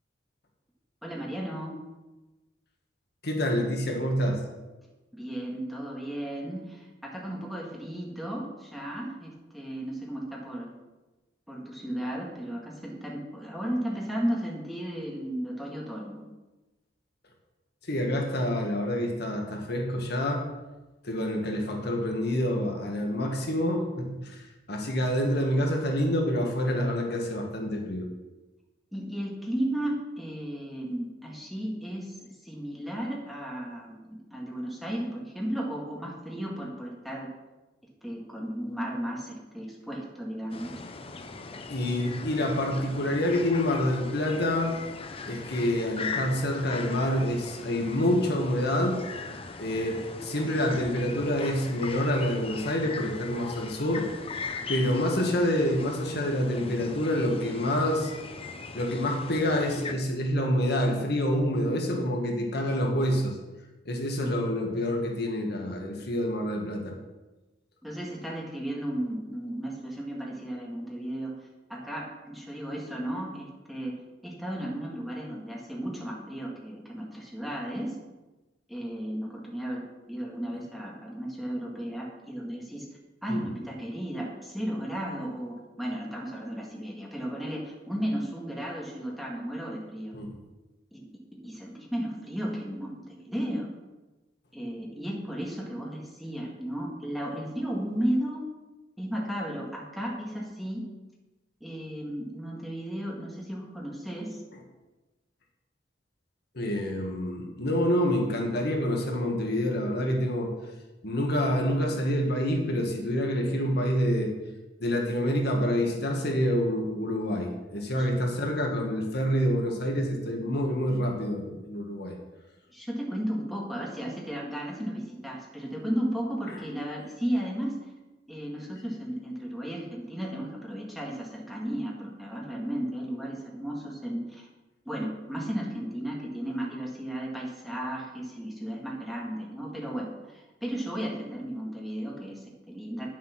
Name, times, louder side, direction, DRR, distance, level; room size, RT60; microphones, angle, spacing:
voice 1, 1.0-1.8 5.1-10.7 11.5-16.3 28.9-37.3 38.0-40.7 64.2-64.4 67.8-71.4 71.7-78.0 78.7-82.9 83.2-90.2 90.9-91.0 91.4-93.7 94.5-98.4 99.0-100.9 101.6-104.4 117.9-118.1 122.7-127.7 128.3-134.5 134.9-143.1, right 1 dB, ahead, -3 dB, 1.8 m, -34 dB
voice 2, 3.2-4.4 17.8-20.4 21.0-28.1 41.7-44.7 45.3-49.0 49.6-54.1 54.7-58.1 58.7-63.4 63.9-66.9 83.3-83.4 90.1-90.3 106.5-110.5 111.0-114.3 114.8-122.1 126.5-126.6, equal, 60° left, 1 dB, 1.8 m, -27 dB
sound 1, 40.5-59.9, left 4 dB, 30° left, 0.7 m, -40 dB
9.5 x 7.3 x 5.9 m, 1.1 s
head